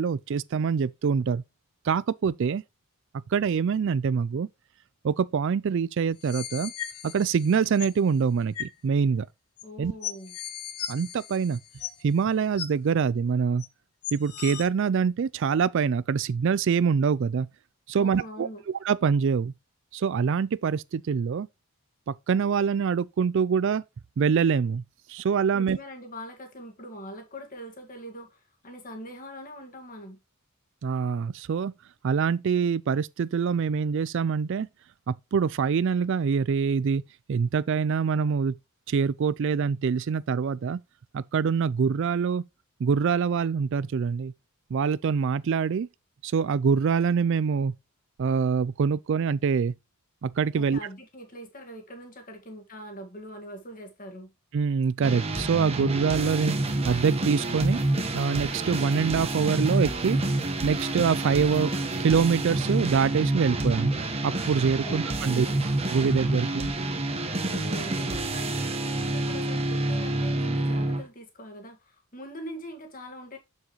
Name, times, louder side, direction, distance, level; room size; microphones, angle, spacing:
voice 1, 0.0-1.4 1.8-2.6 3.3-4.5 5.0-6.7 7.0-9.3 9.8-9.9 10.9-11.6 12.0-13.6 14.1-17.5 17.9-18.5 18.8-19.5 19.9-21.5 22.3-23.8 24.2-24.8 25.1-25.8 30.8-31.7 32.0-34.7 35.1-37.0 37.3-38.6 38.9-40.8 41.1-42.5 42.8-44.3 44.7-45.9 46.2-47.7 48.2-49.7 50.2-50.8 54.5-56.6 56.9-57.8 58.1-60.2 60.6-61.7 62.0-63.9 64.2-65.5 65.9-66.7, right 6 dB, 55° right, 0.3 m, -25 dB
sound 1, 6.1-8.0 8.5-8.7 9.6-9.7 10.0-12.2 12.6-12.7 13.6-13.7 14.0-14.6, left 10 dB, 85° left, 1.2 m, -37 dB
voice 2, 9.6-10.4 17.9-18.6 25.5-30.2 50.5-54.3 64.8-65.6 67.4-73.4, equal, 40° left, 1.9 m, -42 dB
sound 2, 55.0-71.0, right 2 dB, 25° right, 1.1 m, -28 dB
7.2 x 6.3 x 3.1 m
head